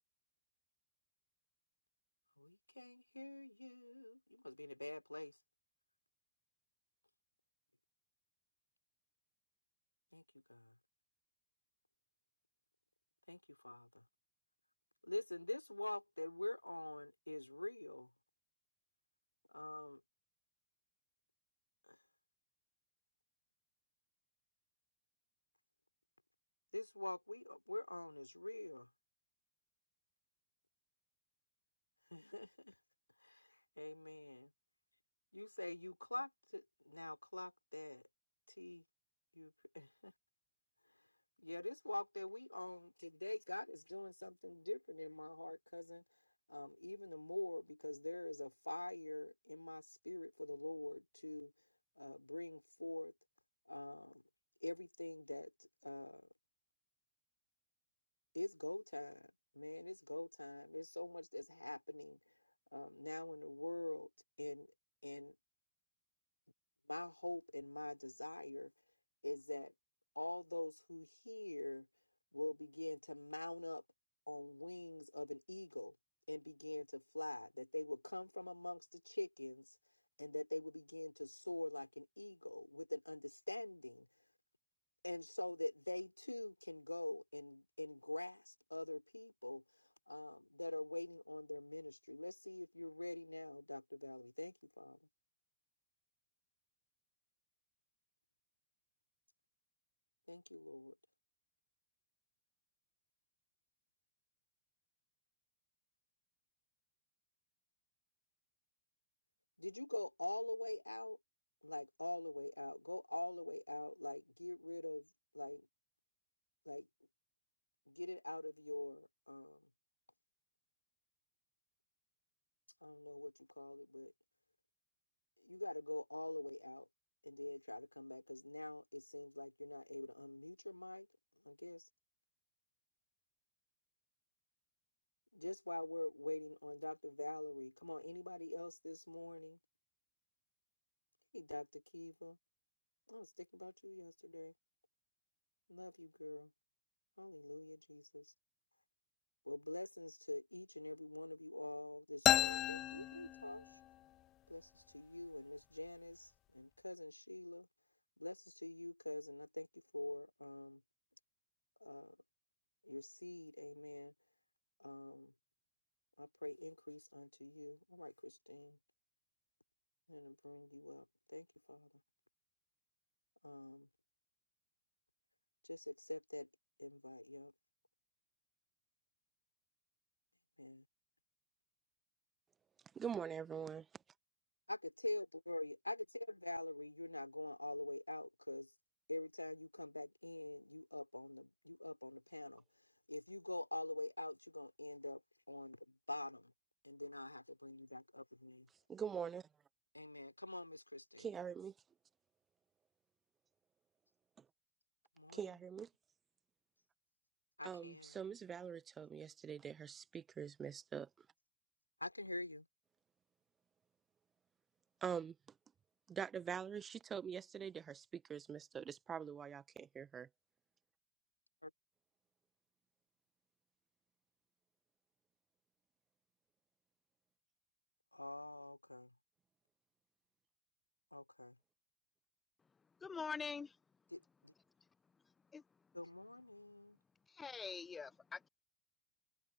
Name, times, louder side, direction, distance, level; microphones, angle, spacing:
voice 1, 2.4-5.3 10.1-10.2 10.5-10.7 13.3-14.0 15.0-18.1 19.5-20.0 21.9-22.0 26.7-28.9 32.1-32.7 33.2-33.5 33.8-34.5 35.3-38.0 38.6-38.8 39.3-40.1 41.4-46.0 46.5-51.5 52.0-53.1 53.7-54.2 54.6-55.5 55.8-56.3 58.3-62.2 62.7-64.1 64.4-64.7 65.0-65.4 66.9-68.7 69.2-69.7 70.1-71.9 72.3-73.8 74.3-75.9 76.3-79.7 80.2-84.1 85.0-89.6 90.1-95.0 100.3-100.9 109.6-111.2 111.6-115.1 115.3-115.7 116.6-116.9 117.9-119.6 122.8-124.1 125.4-126.9 127.2-131.1 131.4-131.8 135.3-139.6 141.3-142.4 143.1-144.5 145.7-146.5 147.2-148.2 149.5-153.7 154.5-157.7 158.2-159.7 159.9-160.8 161.8-162.2 162.8-164.1 164.8-165.3 166.2-168.8 170.1-171.9 173.4-173.9 175.7-176.5 176.8-177.5 180.6-180.8 184.7-188.7 189.1-192.6 193.1-195.2 195.5-196.5 196.8-198.7 199.9-201.3 205.2-205.5 207.6-208.1 212.0-212.7 221.6-221.7 228.1-229.1 231.1-231.5 234.1-234.5 235.9-237.0, left 2 dB, 85° left, 4.7 m, -46 dB
sound 1, 152.3-154.0, left 14 dB, 35° left, 0.4 m, -34 dB
voice 2, 182.9-183.8 198.9-199.5 201.2-201.7 205.3-205.9 207.6-211.1 215.0-215.3 216.1-220.3, right 7 dB, 20° right, 1.7 m, -44 dB
voice 3, 233.0-233.7 235.5-235.6 237.3-238.5, left 5 dB, 15° left, 1.0 m, -44 dB
figure-of-eight pair, 90°, 0 cm